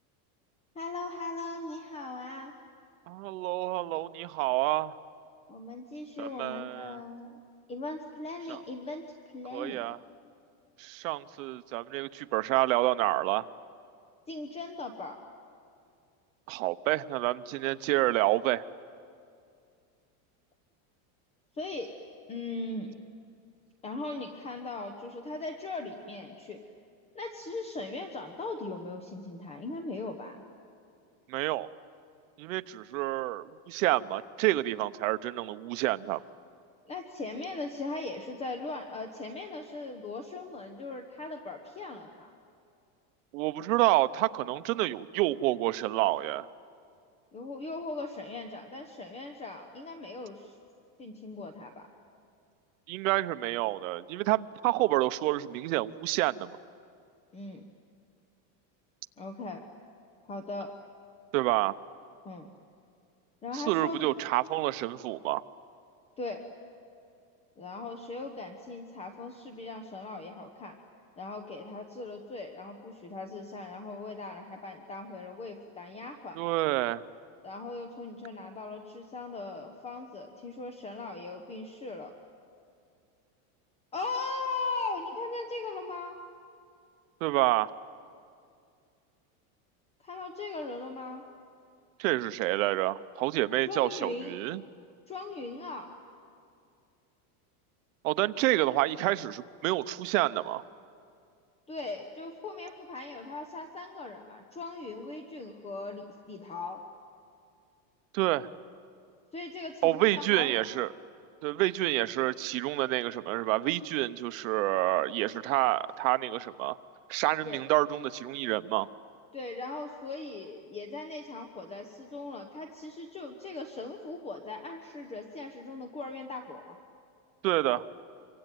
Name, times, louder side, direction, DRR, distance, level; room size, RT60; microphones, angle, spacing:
voice 1, 0.7-2.6 5.5-7.4 7.7-9.8 14.3-15.2 21.5-22.0 22.3-23.0 23.8-26.6 27.1-30.4 36.9-42.3 47.3-50.6 51.0-51.9 57.3-57.6 59.2-59.6 60.3-60.7 62.2-62.5 63.4-64.1 66.2-66.5 67.6-70.8 71.2-76.4 77.4-82.1 83.9-86.2 90.0-91.2 93.7-94.4 95.1-95.9 101.7-106.8 109.3-110.5 117.4-117.6 119.3-126.8, left 3 dB, 15° left, 5 dB, 1.0 m, -39 dB
voice 2, 3.1-4.9 6.2-7.0 8.5-8.6 9.5-10.0 10.8-13.5 16.5-18.6 31.3-31.7 32.4-36.2 43.3-46.5 52.9-56.5 61.3-61.8 63.5-65.4 76.4-77.0 87.2-87.7 92.0-94.6 98.0-100.6 108.1-108.5 109.8-110.9 111.4-116.8 117.1-118.9 127.4-127.8, right 17 dB, 65° right, 13 dB, 0.9 m, -28 dB
26.0 x 24.5 x 9.2 m, 2.4 s
supercardioid pair, 175°, 43 cm